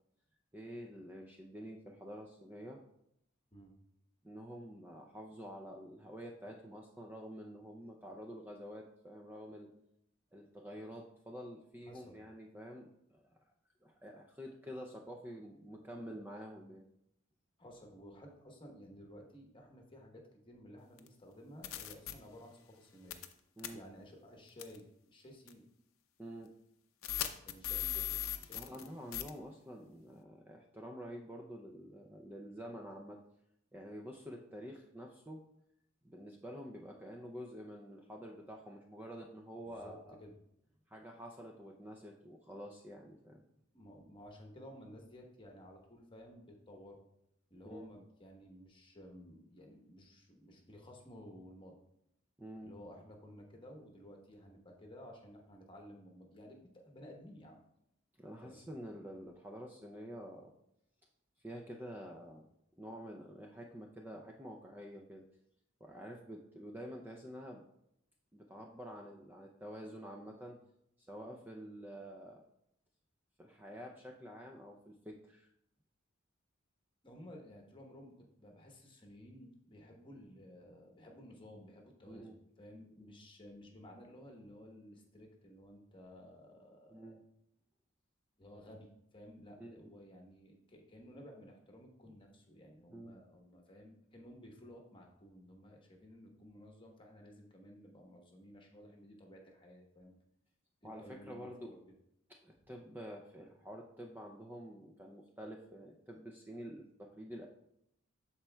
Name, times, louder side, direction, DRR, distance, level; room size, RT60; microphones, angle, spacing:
voice 1, 0.5-2.8 4.2-9.7 10.3-12.9 13.3-13.5 13.8-16.8 23.6-23.8 26.2-26.5 28.5-33.2 33.7-35.4 36.0-40.2 40.9-43.4 47.6-47.9 52.4-52.8 58.2-60.5 61.4-62.5 62.8-65.3 65.8-67.6 68.3-70.6 71.0-72.4 73.4-75.5 82.1-82.4 86.9-87.2 89.6-89.9 92.9-93.2 100.8-101.8 102.3-107.5, equal, 10° right, 1 dB, 0.4 m, -48 dB
voice 2, 11.9-12.2 17.6-23.2 23.7-25.7 27.5-28.8 39.6-40.3 43.7-47.0 47.5-51.8 52.6-57.6 58.4-58.6 77.0-87.1 88.4-100.1 100.8-101.8, equal, 25° left, 1 dB, 1.1 m, -55 dB
sound 1, 21.0-21.1 21.6-22.1 23.1-23.3 23.6-23.7 24.6-24.8 25.5-25.6 27.0-28.9 29.1-29.3, left 11 dB, 90° left, 0.6 m, -37 dB
13.0 x 4.4 x 2.3 m, 0.78 s
head